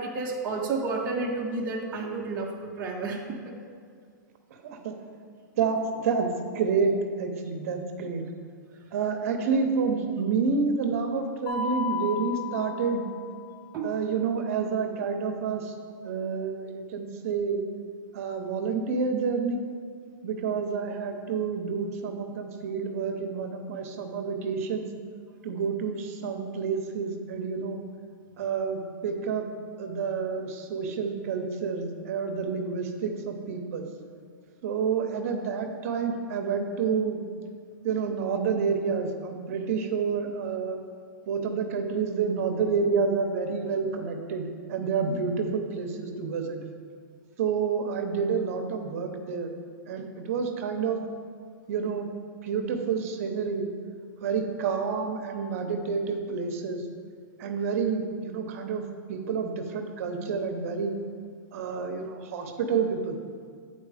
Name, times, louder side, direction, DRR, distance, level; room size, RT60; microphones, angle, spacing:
voice 1, 0.0-3.5 13.7-14.0 45.1-45.2, right 3 dB, 15° right, -4 dB, 0.5 m, -31 dB
voice 2, 4.5-5.0 5.6-6.3 6.5-8.2 8.9-13.1 13.8-15.7 16.0-17.6 18.1-19.7 20.2-24.9 25.4-27.8 28.4-29.5 29.8-33.9 34.6-37.2 37.8-40.8 41.3-46.6 47.4-49.5 49.9-51.0 51.7-52.1 52.4-53.7 54.2-56.8 57.4-61.0 61.5-63.2, right 5 dB, 45° right, 5 dB, 0.7 m, -29 dB
Mallet percussion, 11.5-13.5, left 5 dB, 60° left, 1.8 m, -34 dB
9.3 x 4.2 x 4.9 m, 2.1 s
supercardioid pair, 175°, 11 cm